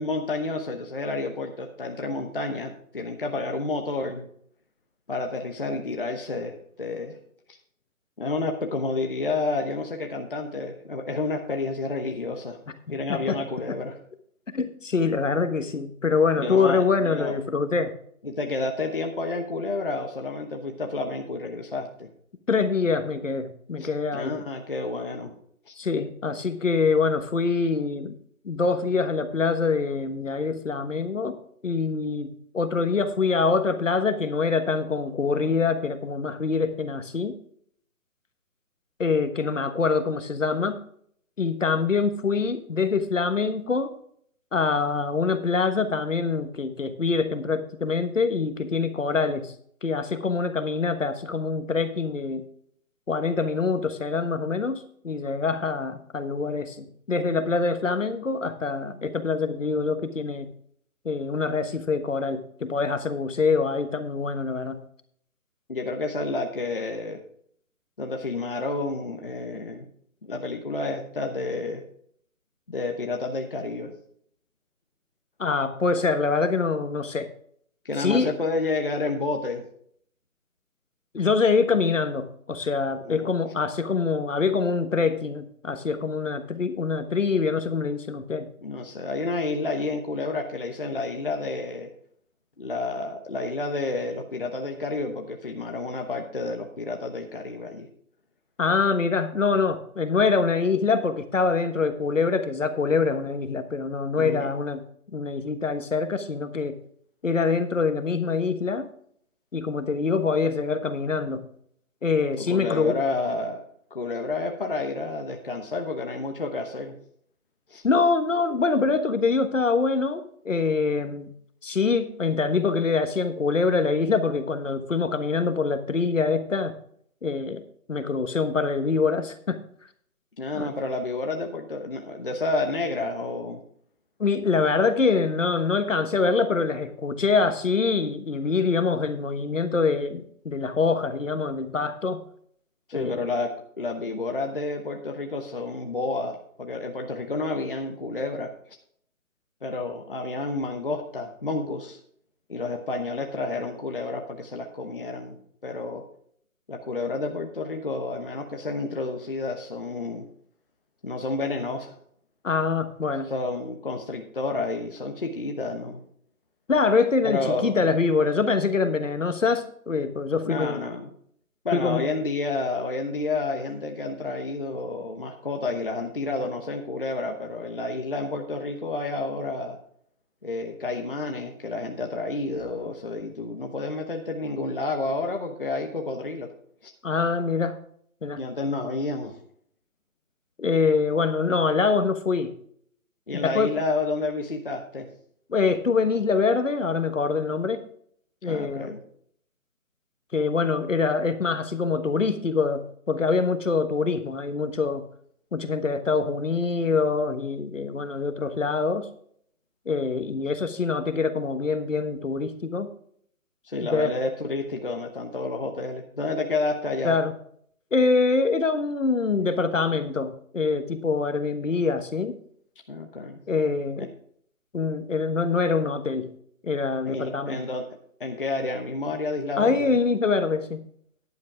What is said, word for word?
montañoso, entonces el aeropuerto está entre montañas, tienen que apagar un motor para aterrizar y tirarse. De, es una, como diría, yo no sé qué cantante, es una experiencia religiosa, ir en avión a Culebra. Sí, la verdad que sí, pero bueno, estuvo re bueno, lo disfruté. ¿Y te quedaste tiempo allá en Culebra o solamente fuiste a Flamenco y regresaste? Tres días me quedé, me quedé ahí. Ah, qué bueno. Sí, así que bueno, fui dos días a la playa de, de ahí de Flamengo y otro día fui a otra playa que no era tan concurrida, que era como más virgen así, eh, que no me acuerdo cómo se llama, y también fui desde Flamenco a una playa también que, que es virgen prácticamente y que tiene corales, que hace como una caminata, así como un trekking de cuarenta minutos serán más o menos, y llegas a, al lugar ese. Desde la playa de Flamenco hasta esta playa que te digo yo que tiene eh, un arrecife de coral, que podés hacer buceo, ahí está muy bueno, la verdad. Yo creo que esa es la que, donde filmaron eh, la película esta de, de Piratas del Caribe. Ah, puede ser, la verdad que no, no sé. Que nada sí, más se puede llegar en bote. Yo llegué caminando, o sea, es como, así como, había como un trekking, así es como una, tri, una trivia, no sé cómo le dicen ustedes. No sé, hay una isla allí en Culebra que le dicen la isla de la, la isla de los Piratas del Caribe, porque filmaron una parte de los Piratas del Caribe allí. Ah, mira, no, no, no era una isla porque estaba dentro de Culebra, que ya Culebra es una isla, pero no, no era una, una islita ahí cerca, sino que era dentro de la misma isla. Y como te digo, podías llegar caminando. Eh, sí me Culebra, Culebra es para ir a descansar porque no hay mucho que hacer. No, no, bueno, pero esto que te digo estaba bueno. Eh, sí, entendí por qué le hacían Culebra a la isla, porque cuando fuimos caminando por la trilla esta, eh, me crucé un par de víboras. No, no, pero las víboras de Puerto no, de esas negras o... La verdad que no, no alcancé a verla, pero las escuché así y, y vi, digamos, el movimiento de, de las hojas, digamos, del pasto. Sí, eh, pero la, las víboras de Puerto Rico son boas, porque en Puerto Rico no habían culebras, pero habían mangostas, mongoose, y los españoles trajeron culebras para que se las comieran, pero las culebras de Puerto Rico, al menos que sean introducidas, son, no son venenosas. Ah, bueno. Son constrictoras y son chiquitas, ¿no? Claro, estas eran Pero... chiquitas las víboras. Yo pensé que eran venenosas, pues yo fui... No, no. Bueno, como... hoy en día, hoy en día hay gente que han traído mascotas y las han tirado, no sé, en Culebra, pero en la isla en Puerto Rico hay ahora eh, caimanes que la gente ha traído, o sea, y tú no puedes meterte en ningún lago ahora porque hay cocodrilos. Ah, mira, mira. Y antes no habíamos. Eh, bueno, no, a lagos no fui. ¿Y en Después, la isla donde visitaste? Eh, estuve en Isla Verde, ahora me acuerdo el nombre. Ah, eh, okay. Que bueno, era, es más así como turístico, porque había mucho turismo, hay mucho, mucha gente de Estados Unidos y de, bueno, de otros lados. Eh, y eso sí noté que era como bien, bien turístico. Sí, la verdad es turístico, donde están todos los hoteles. ¿Dónde te quedaste allá? Claro. Eh, era un departamento, eh, tipo Airbnb, así. Okay. Eh, era, no, no era un hotel, era un departamento. ¿En, ¿En qué área? ¿En el mismo área de Isla Verde? Ahí en Isla Verde, sí.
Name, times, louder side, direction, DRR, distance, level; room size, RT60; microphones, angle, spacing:
voice 1, 0.0-4.3 5.1-7.2 8.2-12.6 12.9-14.0 16.4-17.4 18.2-22.1 23.8-25.3 25.7-25.8 65.7-67.2 68.0-69.9 70.2-71.8 72.7-73.9 77.8-79.6 83.0-83.3 88.6-91.9 92.6-97.9 104.2-104.5 112.4-113.6 113.9-117.0 117.7-117.8 130.4-133.6 142.9-148.5 149.6-152.0 152.5-156.0 156.7-160.2 161.0-162.0 163.3-166.0 167.2-167.8 170.4-171.1 171.6-179.8 180.4-186.5 186.8-186.9 188.4-189.4 193.3-195.1 198.5-199.0 213.6-217.2 222.9-223.4 224.0-224.1 227.0-227.9 228.2-230.0, left 3 dB, 40° left, 3 dB, 1.0 m, -30 dB
voice 2, 12.9-13.4 13.7-13.8 14.5-17.9 22.5-24.4 25.8-28.1 28.4-37.3 39.0-40.8 41.4-43.9 44.5-49.5 49.8-52.5 53.1-60.5 61.0-64.8 75.4-77.3 78.0-78.3 81.1-88.5 98.6-104.8 105.1-106.8 107.2-108.9 109.5-111.5 112.0-113.0 117.8-121.3 121.6-126.7 127.2-127.6 127.9-129.6 130.5-130.7 134.2-142.2 142.9-143.2 162.4-163.3 166.7-170.8 171.7-172.0 187.0-187.8 188.2-188.4 190.6-192.6 193.3-193.7 195.5-197.8 198.4-198.9 200.3-205.1 205.5-209.1 209.9-212.9 213.8-214.1 217.0-217.3 217.9-222.4 223.5-224.1 224.7-226.3 226.6-227.6 229.6-230.8, left 4 dB, 60° left, 9 dB, 1.3 m, -25 dB
10.5 x 10.5 x 3.5 m, 0.63 s
hypercardioid pair, 180°, 43 cm